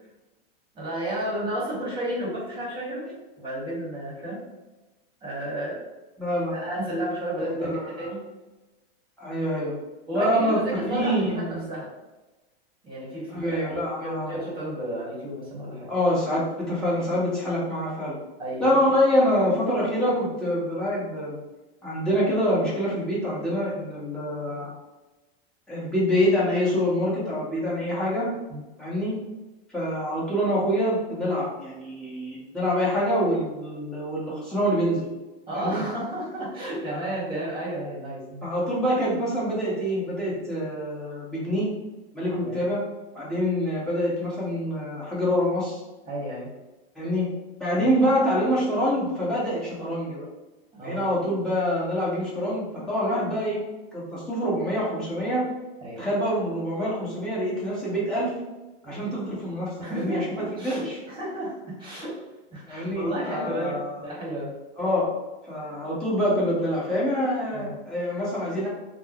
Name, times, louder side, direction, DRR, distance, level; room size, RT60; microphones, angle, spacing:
voice 1, 0.7-3.0 3.4-4.4 5.2-5.8 6.5-8.2 9.5-9.6 10.1-11.9 12.8-15.9 18.4-18.7 28.5-28.6 35.5-38.4 40.3-40.4 42.3-42.6 46.0-46.5 47.8-47.9 50.7-51.2 55.8-56.1 58.8-59.1 59.8-62.1 62.5-64.5 67.5-67.8, right 1 dB, 15° right, -6 dB, 1.2 m, -32 dB
voice 2, 6.2-6.6 7.6-8.0 9.2-9.7 10.1-10.6 10.8-11.7 13.3-14.4 15.9-18.2 18.6-21.4 21.8-24.7 25.7-28.3 28.8-29.1 29.7-35.0 35.5-35.8 36.9-37.1 38.4-41.7 42.1-42.8 43.1-45.8 46.9-47.3 47.6-50.2 50.8-53.6 53.9-55.5 56.0-58.3 58.9-61.0 62.7-64.0 64.8-65.1 65.5-68.7, equal, ahead, -8 dB, 0.9 m, -26 dB
3.5 x 2.0 x 2.8 m, 1.1 s
supercardioid pair, 135°, 31 cm